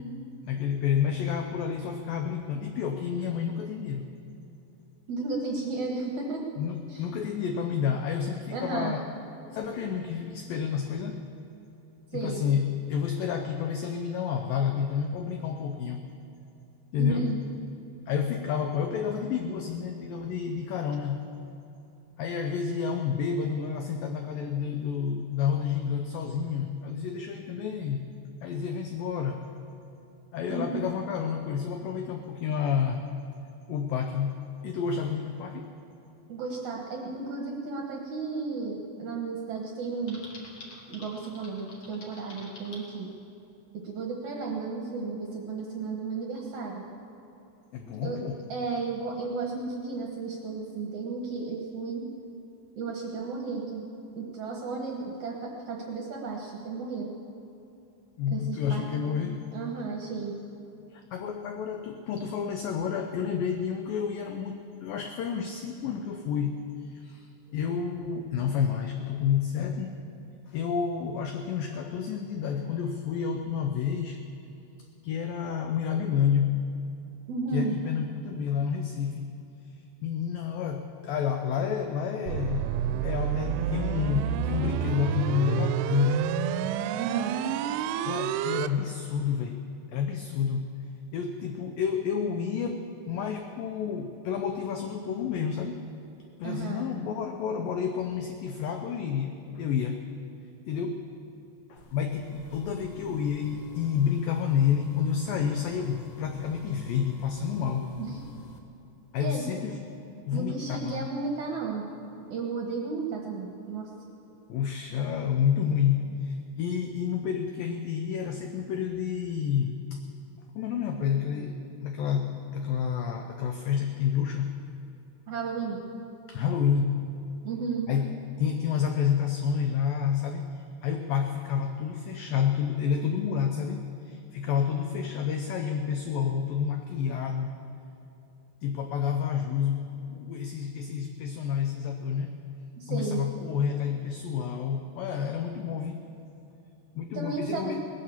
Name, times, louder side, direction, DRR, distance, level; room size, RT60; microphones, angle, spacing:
voice 1, 0.5-4.1 6.6-9.1 9.5-11.3 12.1-16.1 16.9-17.3 18.1-21.3 22.2-28.1 28.4-29.5 30.3-33.1 33.7-35.7 47.7-48.4 58.2-59.4 60.9-70.0 70.5-74.2 75.0-76.6 77.5-79.3 80.0-82.7 83.0-86.3 88.0-89.6 89.9-90.8 91.1-95.9 96.4-100.1 100.7-101.1 101.7-107.9 109.1-110.0 110.3-111.1 114.5-120.0 120.6-124.5 126.3-127.0 127.9-130.5 130.8-137.5 138.6-142.4 142.9-146.0 147.0-147.8, left 7 dB, 90° left, 5 dB, 2.0 m, -29 dB
voice 2, 5.1-6.4 6.9-7.0 8.5-9.0 12.1-12.4 17.0-17.4 30.5-30.8 36.3-40.2 40.9-43.1 43.7-46.8 48.0-48.2 48.5-52.1 52.8-53.9 54.2-57.1 58.3-59.0 59.5-60.4 77.3-77.7 87.0-87.4 96.4-96.8 108.0-108.2 109.2-109.4 110.3-111.9 112.2-113.9 125.3-125.8 127.4-127.9 142.8-143.2 147.1-147.7, right 4 dB, 65° right, 0 dB, 1.9 m, -33 dB
Typing, 40.1-42.8, left 2 dB, 40° left, 2.6 m, -47 dB
sound 1, 82.3-88.7, right 11 dB, 85° right, 2.6 m, -29 dB
Alien Spaceship Ambient, 101.8-108.6, right 1 dB, 65° left, 2.7 m, -49 dB
19.0 x 10.5 x 7.2 m, 2.9 s
omnidirectional pair, 5.0 m